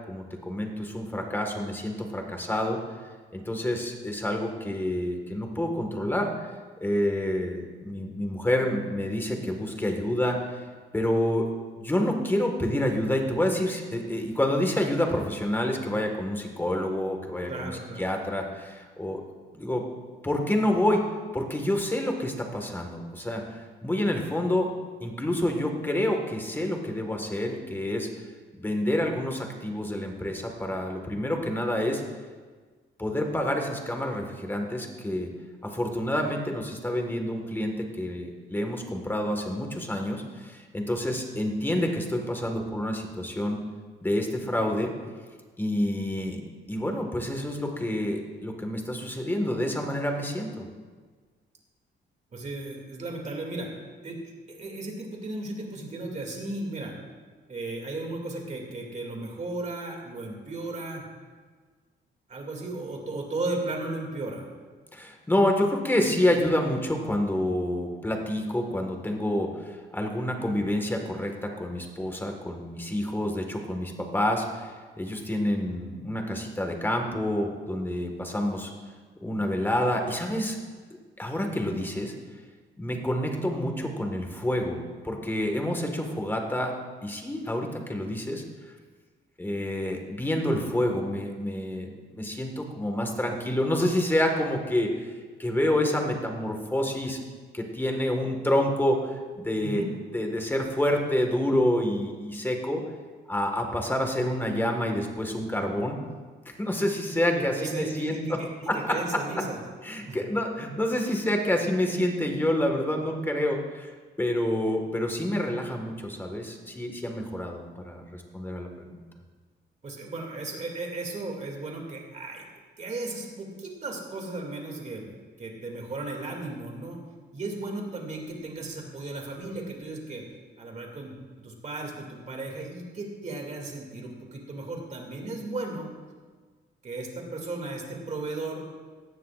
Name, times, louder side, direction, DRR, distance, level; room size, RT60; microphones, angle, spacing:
voice 1, 0.1-2.8 3.3-6.5 6.8-10.6 10.9-11.5 11.8-19.2 19.5-19.8 20.2-24.7 25.0-28.1 28.6-32.0 33.0-35.3 35.6-43.6 44.0-44.9 45.6-46.4 46.7-50.6 64.9-78.7 79.2-80.6 81.2-82.1 82.8-86.7 87.0-88.4 89.4-95.1 95.4-97.2 97.5-99.8 100.1-102.8 103.3-106.0 106.6-108.4 108.7-109.2 109.8-113.9 114.2-119.0, left 1 dB, 10° left, 3 dB, 1.7 m, -28 dB
voice 2, 17.5-18.0 52.3-53.7 54.0-54.2 54.5-56.9 57.5-61.0 62.3-64.5 99.6-99.9 107.2-108.5 108.7-109.6 110.1-110.2 119.8-125.1 125.4-127.0 127.3-130.2 130.6-135.9 136.8-138.7, right 2 dB, 40° right, 1 dB, 2.5 m, -35 dB
18.0 x 13.5 x 2.5 m, 1.5 s
cardioid pair, 130°, 19 cm